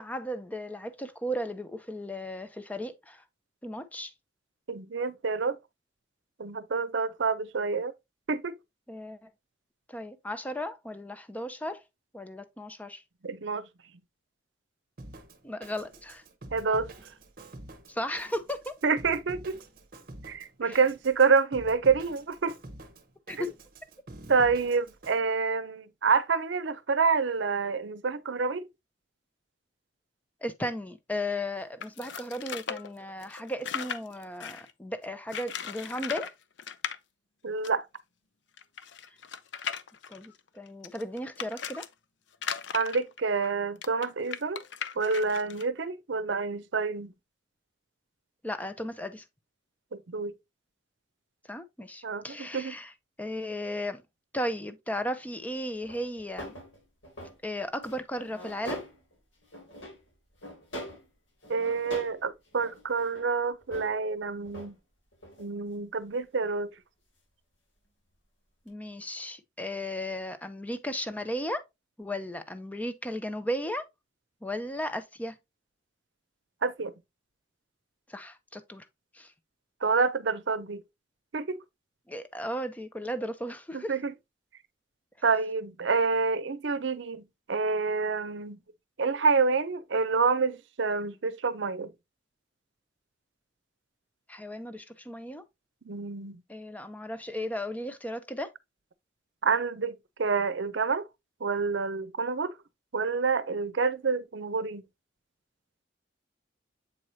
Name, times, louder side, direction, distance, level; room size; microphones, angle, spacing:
voice 1, 0.0-3.2 3.6-4.1 8.9-9.3 9.9-11.8 12.1-13.0 15.4-16.2 17.9-18.8 20.6-20.8 23.3-23.6 30.4-36.3 40.1-41.9 48.4-49.2 51.5-52.9 53.2-54.0 54.3-56.5 57.4-58.8 68.7-71.6 72.0-73.8 74.4-75.3 78.1-78.9 79.1-79.3 82.1-84.0 94.3-95.4 96.5-98.5, equal, 10° left, 0.6 m, -35 dB
voice 2, 4.7-5.6 6.4-7.9 8.3-8.5 13.2-13.7 16.5-16.9 18.8-19.6 20.3-22.5 24.3-28.7 37.4-37.9 42.7-44.6 45.0-47.1 49.9-50.3 52.0-52.8 61.5-64.8 65.4-66.7 76.6-76.9 79.8-80.8 81.3-81.6 83.7-84.1 85.2-88.6 89.0-91.9 95.9-96.4 99.4-101.1 101.4-102.6 102.9-104.8, right 4 dB, 75° right, 0.7 m, -28 dB
Drum kit, 15.0-25.2, right 2 dB, 50° right, 0.9 m, -48 dB
sound 1, 31.8-34.7 35.3-36.3 36.6-37.0 37.6-37.7 37.9-38.0 38.6-41.9 42.3-45.6, left 7 dB, 70° left, 0.6 m, -37 dB
sound 2, 55.8-57.4 57.8-59.1 59.4-60.1 60.4-61.1 61.4-62.2 62.5-64.0 64.4-64.7 65.1-65.5 66.1-66.2 68.7-68.8, equal, 85° left, 3.1 m, -43 dB
7.5 x 4.7 x 2.7 m
head